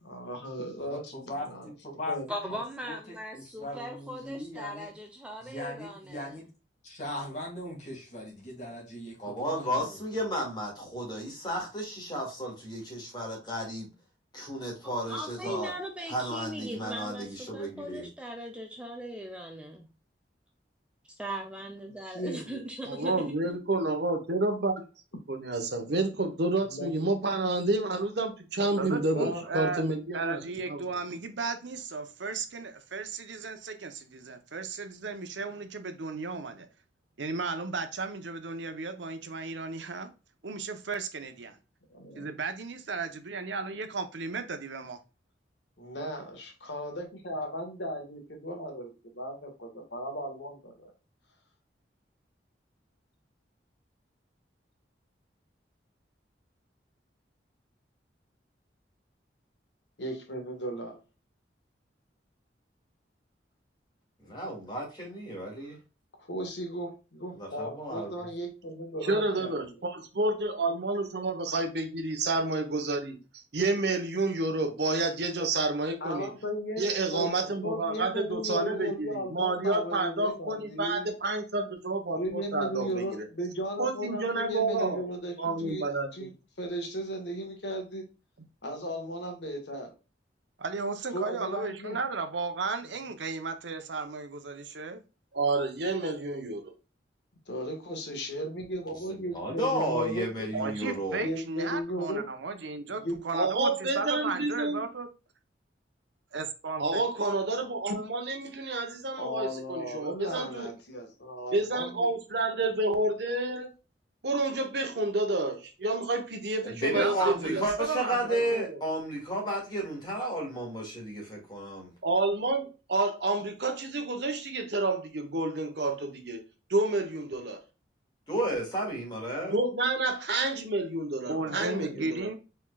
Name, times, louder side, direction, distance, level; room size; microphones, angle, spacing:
voice 1, 0.0-1.7 2.1-2.6 22.1-22.7 25.8-25.9 26.7-26.9 29.1-29.4 41.9-42.3 45.8-49.5 49.7-50.9 60.0-61.0 65.6-65.7 66.2-69.6 76.0-81.1 82.1-88.1 88.6-89.9 91.1-92.0 97.5-100.6 101.2-102.2 103.0-103.2 109.2-112.1 131.3-132.1, equal, 75° left, 1.5 m, -36 dB
voice 2, 0.9-2.2 2.5-3.0 3.3-4.9 5.4-6.5 6.8-9.9, left 1 dB, 40° left, 2.1 m, -39 dB
voice 3, 2.3-6.4 14.8-19.9 21.2-23.4, equal, 5° right, 0.5 m, -39 dB
voice 4, 9.2-13.9 14.3-15.7 16.1-18.1 64.2-65.8 67.4-68.1 99.3-101.2 116.6-121.9 128.3-129.6, right 1 dB, 25° left, 2.1 m, -33 dB
voice 5, 22.8-24.7 25.3-30.4 30.7-30.8 69.1-73.2 73.5-76.3 76.8-83.1 83.8-85.0 85.4-86.1 95.3-96.7 103.3-104.9 106.8-110.7 111.5-113.7 114.2-117.6 118.3-118.8 122.0-126.4 126.7-127.6 129.5-132.3, right 2 dB, 65° right, 1.0 m, -29 dB
voice 6, 28.8-29.8 30.1-36.7 37.2-40.1 40.4-41.6 42.2-45.0 90.6-95.0 100.5-105.1 106.3-107.0 117.0-118.6 131.3-132.3, right 4 dB, 90° right, 0.8 m, -35 dB
4.4 x 4.4 x 2.3 m
head